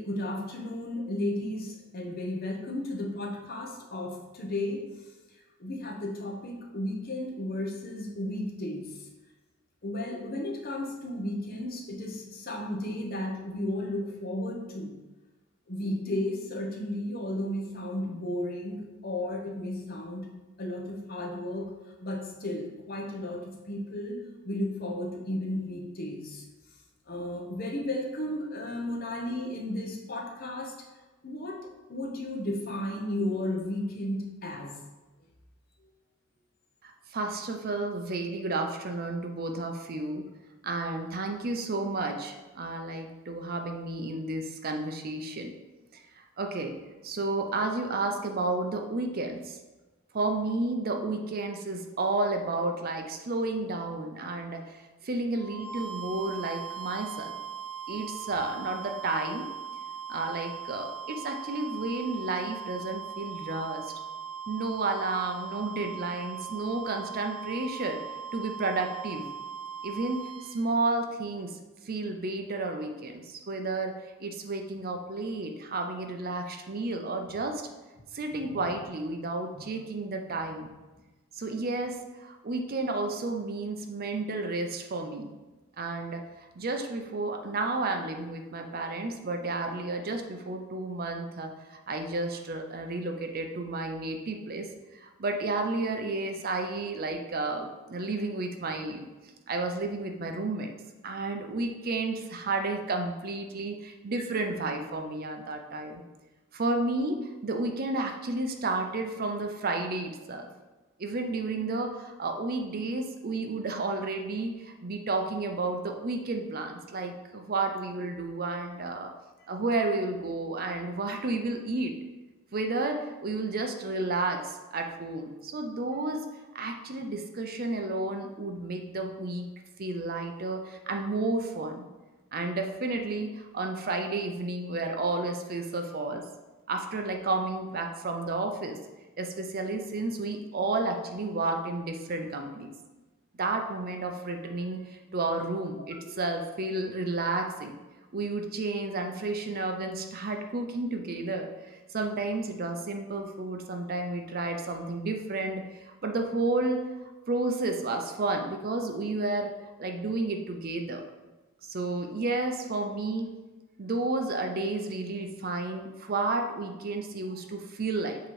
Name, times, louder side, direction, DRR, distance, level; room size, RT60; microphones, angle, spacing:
voice 1, 0.0-4.9 5.6-8.9 9.8-15.0 15.7-20.3 20.6-21.7 22.0-26.4 27.1-30.7 31.2-34.7 78.3-78.6 79.5-79.6, left 1 dB, 45° left, 1 dB, 0.9 m, -34 dB
voice 2, 36.8-40.3 40.6-45.5 46.4-46.8 47.0-49.6 50.1-57.3 57.9-59.5 60.1-63.9 64.5-68.0 68.3-69.2 69.8-71.6 71.9-77.6 78.1-80.7 81.4-85.3 85.8-94.7 94.9-99.1 99.5-100.7 101.0-106.0 106.5-110.5 111.0-119.1 119.5-121.9 122.5-126.3 126.5-129.5 129.8-131.9 132.3-136.2 136.7-138.8 139.2-142.7 143.4-147.7 148.1-156.9 157.3-159.5 159.8-161.0 161.6-163.3 163.8-168.2, right 2 dB, 45° right, 4 dB, 0.6 m, -32 dB
sound 1, 55.4-70.7, right 7 dB, 85° right, 1.1 m, -40 dB
7.6 x 3.0 x 4.7 m, 1.1 s
head